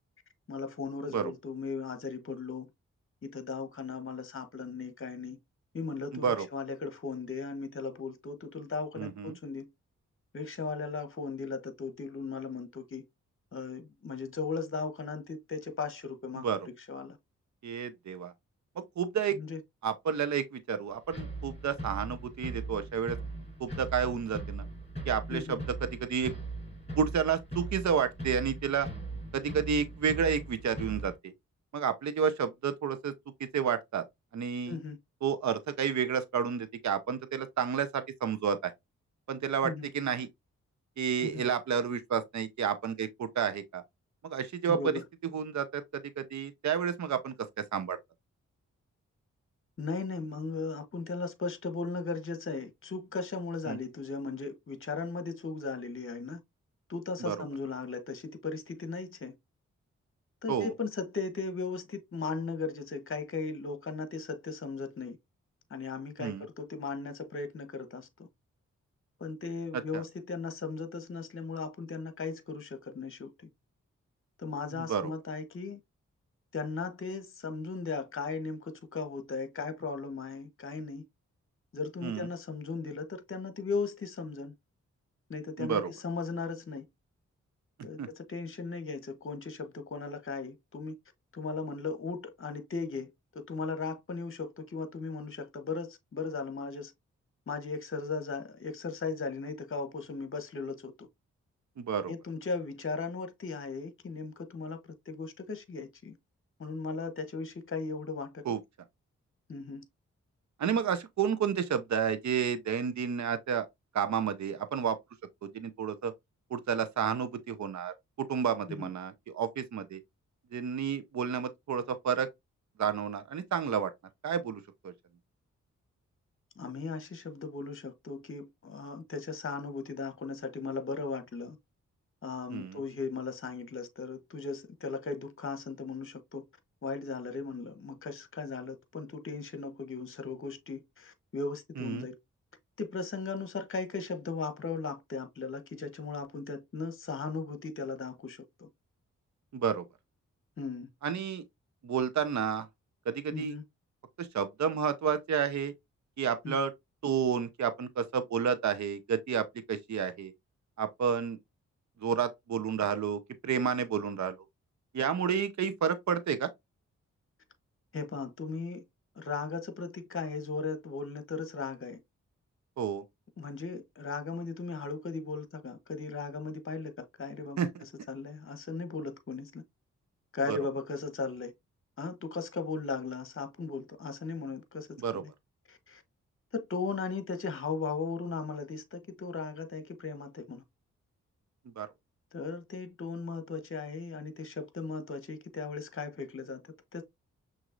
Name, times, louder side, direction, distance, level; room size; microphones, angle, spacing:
voice 1, 0.5-2.7 3.2-5.4 5.7-9.7 10.3-13.1 13.5-17.2 19.3-19.6 25.3-25.6 34.7-35.0 39.6-39.9 41.2-41.5 44.7-45.0 49.8-56.4 56.9-59.4 60.4-65.2 65.7-68.3 69.2-73.3 74.4-75.8 76.5-81.0 81.7-84.5 85.3-86.9 87.8-90.9 91.3-96.9 97.5-101.1 102.1-106.2 106.6-108.5 109.5-109.8 118.7-118.9 126.6-131.6 132.2-136.4 136.8-142.2 142.8-148.7 150.6-150.9 153.3-153.6 156.4-156.6 167.9-168.8 169.2-172.0 173.4-179.6 180.3-181.5 182.0-184.9 185.1-185.3 185.7-186.0 186.5-190.6 192.3-196.6 196.9-197.0, left 4 dB, 40° left, 1.0 m, -37 dB
voice 2, 6.1-6.5 9.0-9.3 16.3-16.6 17.6-18.3 18.8-19.4 19.8-23.2 23.6-24.6 25.1-26.3 27.0-28.9 29.3-31.3 31.7-33.1 33.4-34.0 34.3-34.8 35.2-38.7 39.3-40.3 41.0-43.8 44.2-44.9 45.3-47.3 47.7-48.0 53.7-53.8 57.2-57.4 60.5-60.7 66.2-66.4 69.9-70.0 74.7-75.1 82.0-82.3 85.6-85.9 88.0-88.1 101.8-102.1 108.4-108.6 110.6-113.7 113.9-115.0 115.4-116.1 116.5-120.0 120.5-122.3 122.8-123.9 124.2-124.9 132.5-132.8 141.8-142.1 149.5-149.8 151.0-151.4 151.8-152.7 153.1-153.5 154.2-155.7 156.2-156.7 157.0-160.3 160.8-161.4 162.0-164.4 164.9-166.5 172.8-173.0 177.6-177.7 180.5-180.6 185.0-185.2 191.8-191.9, right 7 dB, 65° right, 0.8 m, -30 dB
sound 1, 21.1-31.2, right 2 dB, 20° left, 2.8 m, -40 dB
6.0 x 2.8 x 2.5 m
supercardioid pair, 40°, 31 cm